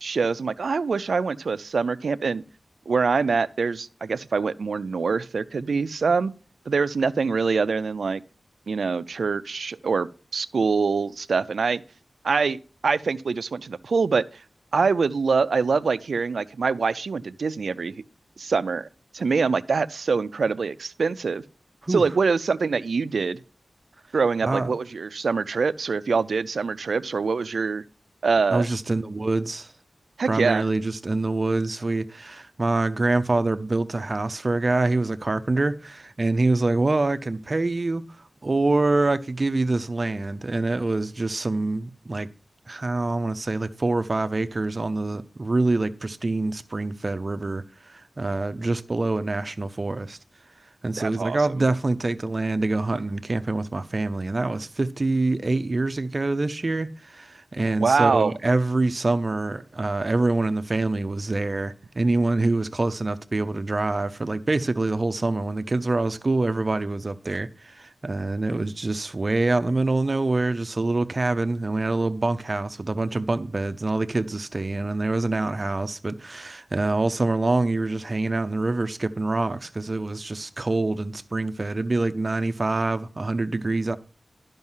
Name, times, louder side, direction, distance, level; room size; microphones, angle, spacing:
voice 1, 0.0-2.4 2.9-6.3 6.7-8.2 8.7-11.8 12.2-14.4 14.7-17.9 18.4-18.9 19.1-21.4 21.9-23.4 24.1-27.8 28.2-28.7 30.2-30.7 51.0-51.6 57.8-58.3, right 4 dB, 85° right, 0.5 m, -24 dB
voice 2, 28.5-29.7 30.3-38.0 38.4-42.3 42.7-50.2 50.8-84.0, right 2 dB, 40° right, 0.6 m, -25 dB
12.5 x 5.3 x 5.6 m
wide cardioid pair, 100°, 0 cm